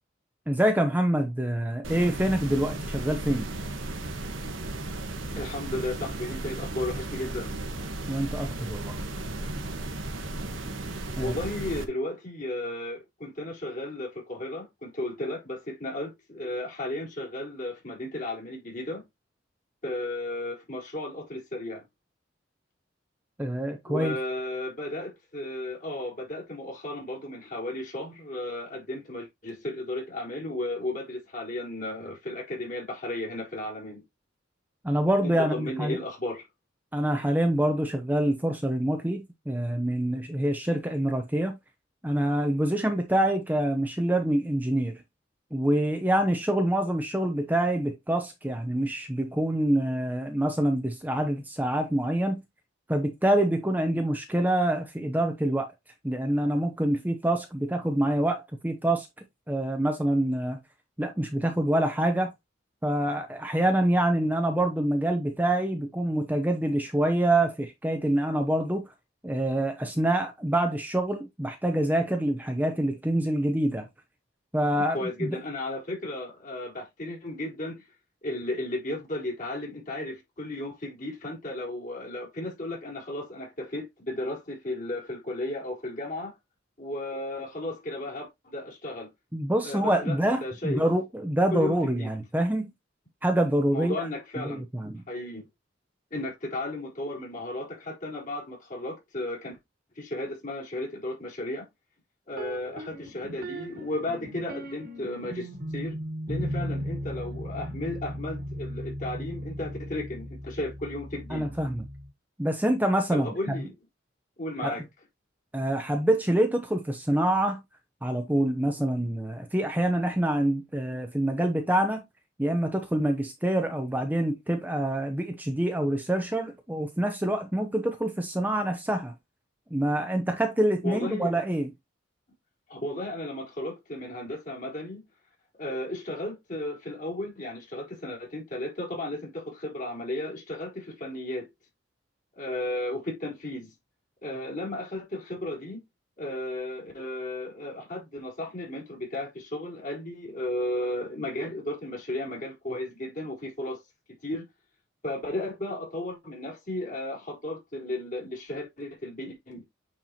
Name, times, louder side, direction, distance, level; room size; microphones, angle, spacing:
voice 1, 0.5-3.5 8.1-9.0 11.2-11.3 23.4-24.2 34.8-36.0 36.9-41.6 42.0-45.0 45.5-52.4 52.9-55.7 56.0-59.1 59.5-60.6 61.0-62.3 62.8-68.9 69.2-73.9 74.5-75.4 89.3-92.7 93.2-94.0 94.4-95.0 111.3-111.8 112.4-113.7 114.6-114.8 115.5-117.6 118.0-122.0 122.4-129.1 129.7-131.7, right 1 dB, 10° right, 0.9 m, -26 dB
sound 1, 1.8-11.8, right 2 dB, 80° right, 1.5 m, -35 dB
voice 2, 5.4-7.6 11.2-19.0 19.8-21.8 23.9-34.0 35.2-36.4 74.9-77.8 78.2-86.3 86.8-89.1 89.6-90.8 91.5-92.1 93.7-94.6 95.1-95.4 96.1-99.6 100.0-101.7 102.3-106.0 106.3-111.5 113.1-113.7 114.4-114.8 130.8-131.3 132.7-135.0 135.6-141.5 142.4-143.7 144.2-145.8 146.2-153.8 154.2-154.4 155.0-159.6, left 1 dB, 45° left, 4.3 m, -34 dB
sound 2, 102.3-112.1, equal, 50° right, 1.8 m, -36 dB
9.0 x 4.6 x 2.9 m
head